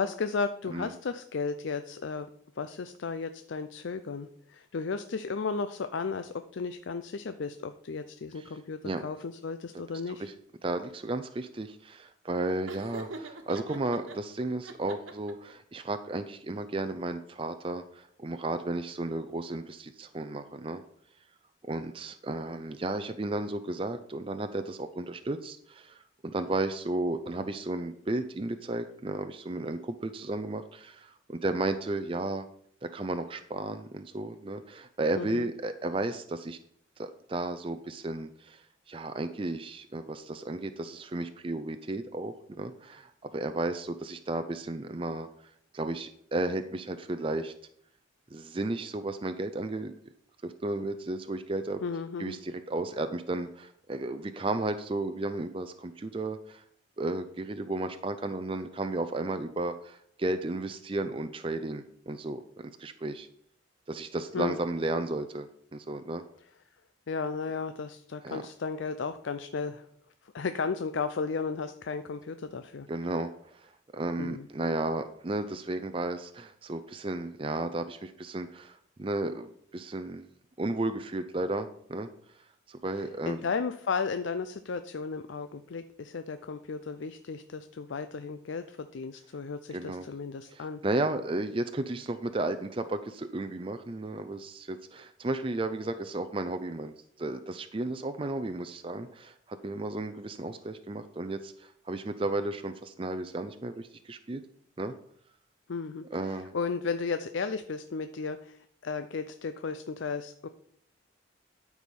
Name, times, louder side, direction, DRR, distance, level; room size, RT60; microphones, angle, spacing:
voice 1, 0.0-2.3 2.6-10.3 35.2-35.5 51.8-52.4 64.3-64.6 67.1-69.9 70.2-72.9 74.2-74.5 83.2-90.8 105.7-110.5, left 5 dB, 70° left, 10 dB, 0.5 m, -34 dB
voice 2, 10.6-20.8 21.7-32.5 32.8-36.6 37.0-38.6 38.9-45.3 45.7-47.5 48.3-49.9 50.4-51.8 52.2-56.6 57.0-63.3 63.9-66.2 68.2-68.4 72.9-80.3 80.6-82.1 82.7-83.4 89.7-90.1 90.5-96.9 97.2-104.4 104.8-104.9 106.1-106.5, right 2 dB, 25° right, 9 dB, 0.4 m, -33 dB
Laughter, 12.7-14.2 14.6-15.5, right 3 dB, 90° right, 1.3 m, -42 dB
12.5 x 4.8 x 5.3 m, 0.67 s
head